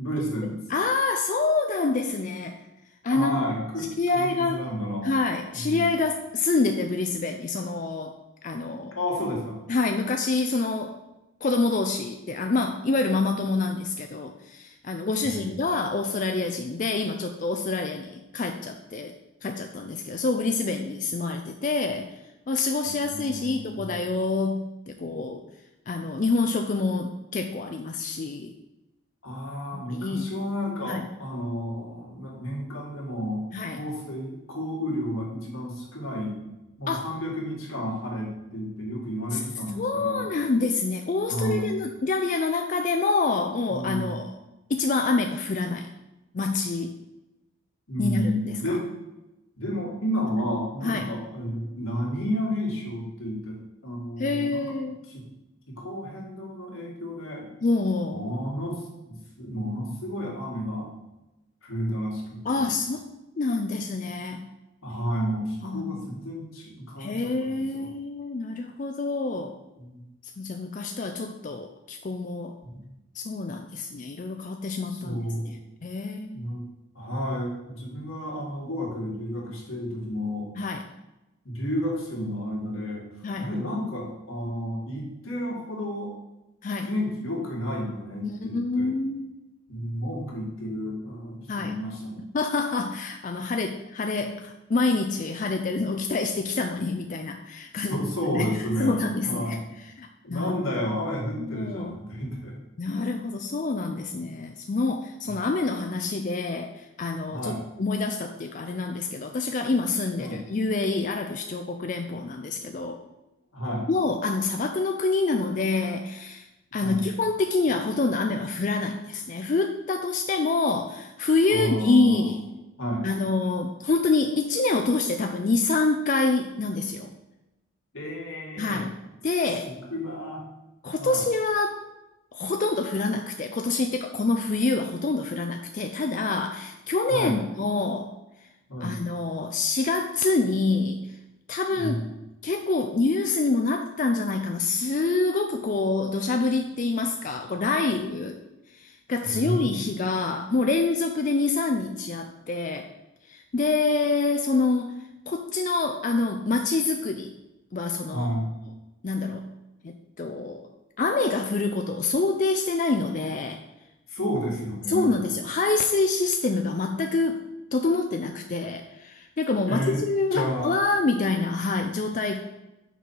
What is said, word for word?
ブレスレットであす。あ、そうなんですね。あの、はい、ク知り合いがクイーンズランドの。はい、知り合いうん。が住んでて、ブリスベンに、その、あのああ、そうですか。はい、昔、その、子供同士で、あ、まあ、いわゆるママ友なんですけど、あの、ご主人ええがオーストラリア人で、今ちょっとオーストラリアに帰っちゃって、帰っちゃったんですけど、そう、ブリスベンに住まれてて、まあ、過ごしやうすいし、いいとこだん。よって、こう、あの、日本食も結構ありますし、ああ、いい。昔はなんか、はい。あの、な年間でもはい。降水、降雨量が一番少ない、もうあ、さんびゃくにちかん晴れって言ってよく言われてたんそですけど、うなんですね。オーストラリアはの、ラリアの中でも、い。うもう、あん。の、一番雨が降らない街うになるんでん。で、すか？でも今は、なんはい。か、あれ、ラニーニャ現象って言って、あへの、なんかえ。気、気候変動の影響で、もものす、すものすごい雨が増えたらしくっう、あ、て、そうなんですね。はい、もう気候が全然ち変わっちゃったんですよ。へえ、なるほど。そう、じゃあ昔とはちょっと気候も、そうなんですね。いろいろ変わってしまったんですそね。へえ。う、なんはい、自分があの語学で留学している時も、はい。留学生の間で、あれ、はい。なんか、あの、一定ほどはい。天気良くないよねっうて言って、ーん。文句言ってるあ人はい。いましたね。あの、晴れ、晴れ、毎日晴れてるのを期待してきたのに、みたいな感じそう、ですね。そうですそうね。なんですはね。い。ななんだよ、雨降ってるじゃんって言って。なるほど、そうなんですね。その、その雨の話で、あの、ちょっとは思い出したっていうかあれなんですけど、私が今住んい。でる はい。ユーエーイー、アラブ首長国連邦なんですけど、はい。もう、あの、砂漠の国なので、あの、基はい。本的にはほとんど雨は降らないんですね。降ったとしても、あ冬に、あ、はい。あの、本当にいちねんを通して多分に、さんかいなんですよ。はええ、い。少で、な。今年ははほとんど降らなくて、今年っていうかこの冬はほとんど降らなくて、ただ、去い。は年い。の、あはい。の、しがつに、多分、うん。結構ニュースにもなったんじゃないかな。すごくこう、土砂降りって言いますか、こう雷雨が強い日ええ、がもう連続でに、さんにちあって、で、その、こっちの、あの、街づくりは、その、はい。なんだろう、えっと、雨が降ることを想定してないので、そうですよね。そうなんですよ。排水システムが全く整ってなくて、なんかもう街えー、中が、じゃあ、わーみたいな、はい、状態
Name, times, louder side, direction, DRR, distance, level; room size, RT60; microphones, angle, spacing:
voice 1, 0.0-0.6 3.1-5.1 5.5-5.9 8.9-9.6 15.2-15.5 22.8-23.9 29.2-33.5 33.7-36.4 36.8-40.3 41.3-41.7 43.7-44.2 47.9-48.8 49.6-53.6 53.8-54.6 55.1-55.3 55.7-57.5 58.1-60.9 61.6-62.7 64.8-67.9 69.8-70.0 72.6-72.9 74.9-75.5 76.3-76.6 77.0-80.5 81.4-83.1 83.4-86.1 86.8-88.9 89.7-92.2 97.8-99.6 100.2-102.5 105.2-105.3 107.3-107.6 110.2-110.4 113.5-113.8 116.8-117.1 121.5-122.3 122.8-123.1 127.9-128.8 129.7-130.4 130.9-131.2 137.1-137.4 138.7-138.9 141.7-142.0 149.2-149.7 158.1-158.5 164.1-165.2 169.7-170.0 170.3-170.7, equal, 85° left, -2 dB, 2.1 m, -31 dB
voice 2, 0.7-2.6 3.0-3.4 4.0-4.6 5.0-8.1 8.4-9.0 9.7-10.9 11.4-19.1 19.4-22.1 22.5-25.4 25.9-28.5 29.7-30.3 30.8-31.1 33.5-33.8 36.9-37.1 39.3-39.4 39.8-44.3 44.7-45.9 46.3-47.0 48.0-48.6 50.8-51.1 54.2-55.0 57.6-58.2 62.5-63.0 63.4-64.5 65.6-66.1 67.0-69.5 70.4-72.6 73.1-76.5 80.6-80.8 83.2-83.5 86.6-86.9 88.2-89.3 91.5-91.8 92.3-99.6 100.0-100.5 101.4-102.0 102.8-107.5 107.8-113.0 113.9-116.5 116.7-122.4 123.0-127.1 128.6-129.0 129.2-129.7 130.8-131.8 132.3-138.1 138.4-138.5 138.8-141.2 141.5-142.0 142.4-148.4 148.7-152.9 153.2-157.3 157.7-158.3 159.0-159.5 159.8-160.7 161.0-163.6 164.9-167.4 167.7-172.4, left 3 dB, 40° left, 5 dB, 0.4 m, -26 dB
6.1 x 4.4 x 5.5 m, 0.97 s
head